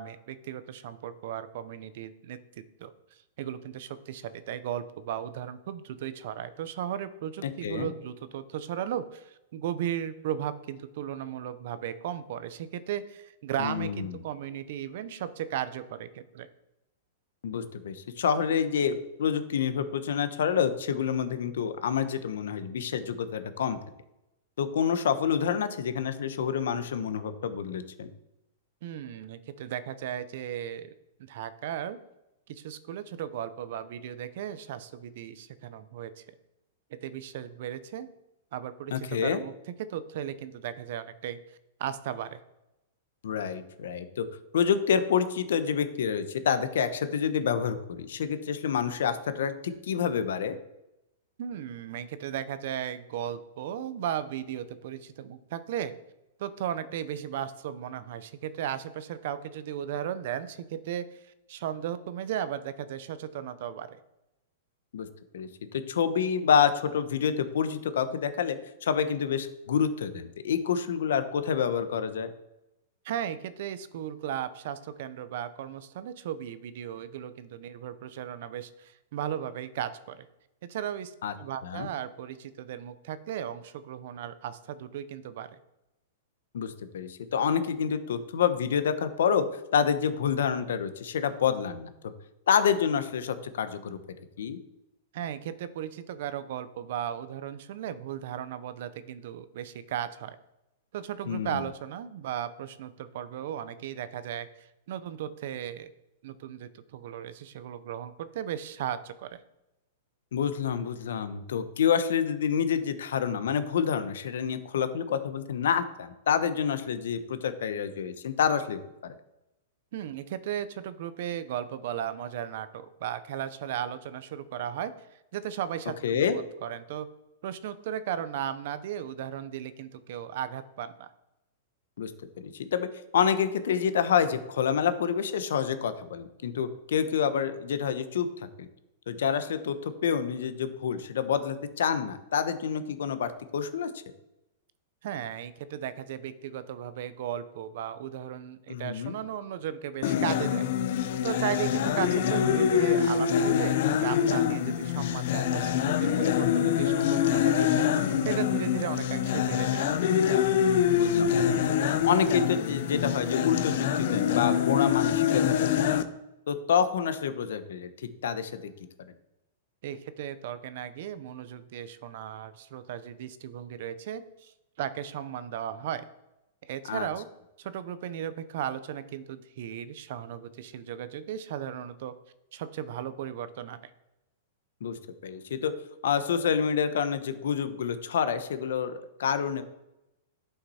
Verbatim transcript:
আমি ব্যক্তিগত সম্পর্ক আর কমিউনিটির নেতৃত্ব এগুলো কিন্তু শক্তিশালী। তাই গল্প বা উদাহরণ খুব দ্রুতই ছড়ায়। তো শহরের ওকে। প্রযুক্তিগুলো দ্রুত তথ্য ছড়ালেও গভীর প্রভাব কিন্তু তুলনামূলকভাবে কম পড়ে। সেক্ষেত্রে গ্রামে হুম, কিন্তু কমিউনিটি ইভেন্ট সবচেয়ে কার্যকর এক্ষেত্রে। বুঝতে পেরেছি। শহরে যে প্রযুক্তি নির্ভর প্রচারণা ছড়ালেও সেগুলোর মধ্যে কিন্তু আমার যেটা মনে হয় যে বিশ্বাসযোগ্যতাটা কম থাকে। তো কোনো সফল উদাহরণ আছে যেখানে আসলে শহুরে মানুষের মনোভাবটা বদলেছে? হুম, এক্ষেত্রে দেখা যায় যে ঢাকার কিছু স্কুলে ছোট গল্প বা ভিডিও দেখে স্বাস্থ্যবিধি শেখানো হয়েছে। এতে বিশ্বাস বেড়েছে। আবার পরিচিত ওকে। কারো মুখ থেকে তথ্য এলে কিন্তু দেখা যায় অনেকটাই আস্থা বাড়ে। Right, right. তো প্রযুক্তি আর পরিচিত যে ব্যক্তিরা রয়েছে তাদেরকে একসাথে যদি ব্যবহার করি, সেক্ষেত্রে আসলে মানুষের আস্থাটা ঠিক কিভাবে বাড়ে? হুম, এক্ষেত্রে দেখা যায় গল্প বা ভিডিওতে পরিচিত মুখ থাকলে তথ্য অনেকটাই বেশি বাস্তব মনে হয়। সেক্ষেত্রে আশেপাশের কাউকে যদি উদাহরণ দেন, সেক্ষেত্রে সন্দেহ কমে যায়, আবার দেখা যায় সচেতনতাও বাড়ে। বুঝতে পেরেছি। তো ছবি বা ছোট ভিডিওতে পরিচিত কাউকে দেখালে সবাই কিন্তু বেশ গুরুত্ব দেন। তো এই কৌশলগুলো আর কোথায় ব্যবহার করা যায়? হ্যাঁ, এক্ষেত্রে স্কুল, ক্লাব, স্বাস্থ্যকেন্দ্র বা কর্মস্থলে ছবি, ভিডিও এগুলো কিন্তু নির্ভর প্রচারণা বেশ ভালোভাবেই কাজ করে। এছাড়াও স্থানীয় আচ্ছা, ভাষা আর পরিচিতদের মুখ থাকলে অংশগ্রহণ আর আস্থা দুটোই কিন্তু বাড়ে। বুঝতে পেরেছি। তো অনেকে কিন্তু তথ্য বা ভিডিও দেখার পরও তাদের যে ভুল ধারণাটা রয়েছে সেটা বদলান না। তো তাদের জন্য আসলে সবচেয়ে কার্যকর উপায়টা কি? হ্যাঁ, এক্ষেত্রে পরিচিত কারো গল্প বা উদাহরণ শুনলে ভুল ধারণা বদলাতে কিন্তু বেশি কাজ হয়। তো ছোট গ্রুপে হুম, আলোচনা বা প্রশ্ন উত্তর পর্বেও অনেকেই দেখা যায় নতুন তথ্যে নতুন যে তথ্যগুলো রয়েছে সেগুলো গ্রহণ করতে বেশ সাহায্য করে। বুঝলাম, বুঝলাম। তো কেউ আসলে যদি নিজের যে ধারণা মানে ভুল ধারণা সেটা নিয়ে খোলাখুলি কথা বলতে না চান, তাদের জন্য আসলে যে প্রচারকারীরা রয়েছেন তারা আসলে কি করে? হুম, এক্ষেত্রে ছোট গ্রুপে গল্প বলা, মজার নাটক বা খেলার ছলে আলোচনা শুরু করা হয়, যাতে সবাই ওকে। স্বাচ্ছন্দ্য বোধ করেন। তো প্রশ্ন উত্তরে কারো নাম না দিয়ে উদাহরণ দিলে কিন্তু কেউ আঘাত পান না। বুঝতে পেরেছি। তবে অনেকের ক্ষেত্রে যেটা হয় যে খোলামেলা পরিবেশে সহজে কথা বলেন। কিন্তু কেউ, কেউ আবার যেটা হয় যে চুপ থাকেন। তো যারা আসলে তথ্য পেয়েও নিজের যে ভুল সেটা বদলাতে চান না, তাদের জন্য কি কোনো বাড়তি কৌশল আছে? হ্যাঁ, এই ক্ষেত্রে দেখা যায় ব্যক্তিগতভাবে গল্প বা উদাহরণ এটা হুম। শোনানো অন্যজনকে বেশ কাজে দেয়। তো চাইলে কিন্তু কাছের কেউ ধীরে, ধীরে আলাপ করলে চাপ না দিয়ে যদি সম্মান দেখায়, যদি পরিবর্তন যদি সম্ভব হয়, এটা ধীরে, ধীরে অনেকাংশে বেড়ে যায়। বুঝলাম, বুঝলাম। অনেকেই তো যে যেটা হয় যে উল্টো যুক্তি দেন বা গোঁড়া মানসিকতা থাকে। তো তখন আসলে প্রচারকারীরা ঠিক তাদের সাথে কি করেন? এই ক্ষেত্রে তর্কে না গিয়ে মনোযোগ দিয়ে শোনা আর শ্রোতার যে দৃষ্টিভঙ্গি রয়েছে তাকে সম্মান দেওয়া হয়। এছাড়াও আচ্ছা। ছোট গ্রুপে নিরপেক্ষ আলোচনা কিন্তু ধীর সহানুভূতিশীল যোগাযোগে সাধারণত সবচেয়ে ভালো পরিবর্তন আনে। বুঝতে পেরেছি। তো আ সোশ্যাল মিডিয়ার কারণে যে গুজবগুলো ছড়ায় সেগুলোর কারণে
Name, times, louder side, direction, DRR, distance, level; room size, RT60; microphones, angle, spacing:
voice 1, 0.0-2.9 3.4-16.5 28.8-30.9 31.2-32.0 32.5-36.2 37.0-38.1 38.5-39.5 39.9-41.4 41.8-42.4 51.4-55.9 56.4-64.0 73.0-80.3 80.7-85.6 95.1-100.4 100.9-105.9 106.2-109.4 119.9-124.9 125.3-127.1 127.4-131.1 145.0-150.7 151.2-155.7 156.0-159.9 169.8-174.5 174.8-176.1 176.6-177.3 177.6-182.1 182.5-183.8, right 10 dB, 55° right, 13 dB, 0.6 m, -36 dB
voice 2, 7.4-7.9 13.6-14.2 17.4-23.8 24.6-28.1 38.9-39.4 43.2-44.3 44.5-50.6 64.9-65.1 65.3-72.3 81.2-81.3 81.6-81.9 86.5-89.5 89.7-91.9 92.5-94.0 94.4-94.6 101.3-101.6 110.3-119.1 126.0-126.4 132.0-132.1 132.4-132.9 133.1-138.7 139.1-143.9 148.7-149.1 160.9-161.8 162.0-165.8 166.5-168.7 176.9-177.1 184.8-185.7 186.0-189.6, left 7 dB, 75° left, 11 dB, 0.9 m, -28 dB
sound 1, 150.0-166.0, left 9 dB, 55° left, 0.6 m, -25 dB
11.5 x 5.8 x 4.2 m, 0.91 s
supercardioid pair, 165°, 0 cm